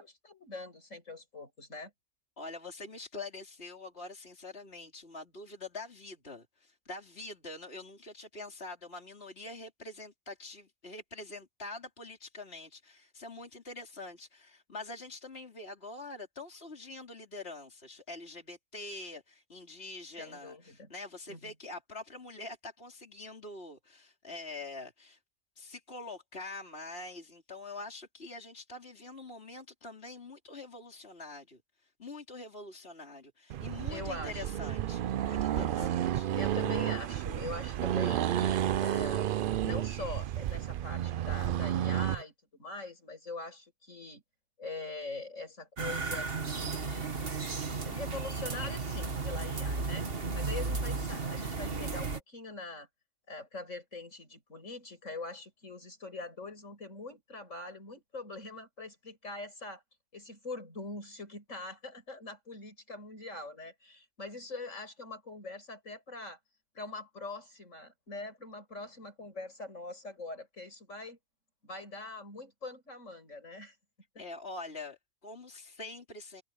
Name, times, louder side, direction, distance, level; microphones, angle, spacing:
voice 1, 0.0-1.9 20.2-20.9 21.3-21.5 33.9-34.6 35.5-36.0 36.3-39.3 39.6-44.2 44.6-46.3 46.7-47.1 47.8-50.1 50.3-52.9 53.3-59.8 60.1-66.4 66.7-71.2 71.6-73.7 74.2-74.3, left 3 dB, 75° left, 7.2 m, -43 dB
voice 2, 2.4-25.2 25.6-31.6 32.0-36.3 74.2-76.4, left 2 dB, 50° left, 4.2 m, -45 dB
Accelerating revving vroom, 33.5-42.2, right 11 dB, 65° right, 0.5 m, -31 dB
sound 1, 45.8-52.2, right 4 dB, 50° right, 2.0 m, -34 dB
omnidirectional pair, 1.3 m